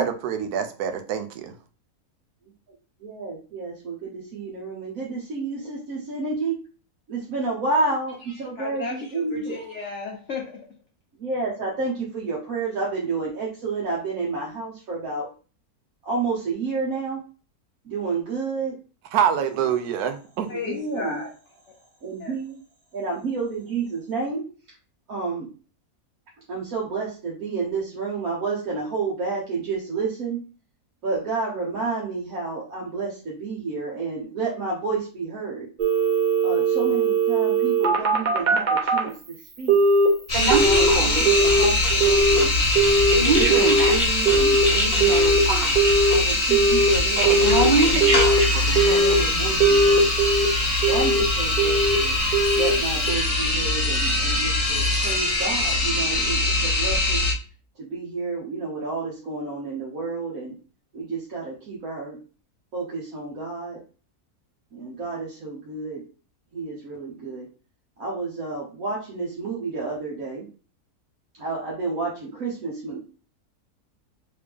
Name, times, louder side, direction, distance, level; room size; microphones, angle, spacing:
voice 1, 0.0-1.5 19.1-20.5, right 8 dB, 85° right, 1.1 m, -25 dB
voice 2, 3.0-6.6 7.1-9.6 11.2-15.3 16.0-17.2 17.8-18.8 19.6-19.7 20.4-21.2 22.0-22.6 22.9-24.4 25.1-25.5 26.5-30.4 31.0-35.7 36.4-39.8 40.5-42.6 43.2-44.6 44.9-45.4 46.1-50.1 50.8-52.2 52.5-57.2 57.8-60.6 60.9-62.2 62.7-63.8 64.7-66.0 66.5-67.5 68.0-70.4 71.4-73.0, right 4 dB, 65° right, 1.4 m, -30 dB
voice 3, 8.6-10.6 20.5-21.3 22.2-22.4, left 5 dB, 60° left, 0.9 m, -34 dB
Telephone, 35.8-39.1 39.7-40.1 40.3-41.7 42.0-42.4 42.8-46.1 46.5-46.9 47.2-49.2 49.6-50.5 50.8-51.2 51.6-52.0 52.3-52.7 53.1-53.2, right 2 dB, 45° right, 0.7 m, -20 dB
sound 1, 40.3-57.3, left 2 dB, 30° left, 0.7 m, -22 dB
3.4 x 3.3 x 3.4 m
omnidirectional pair, 1.6 m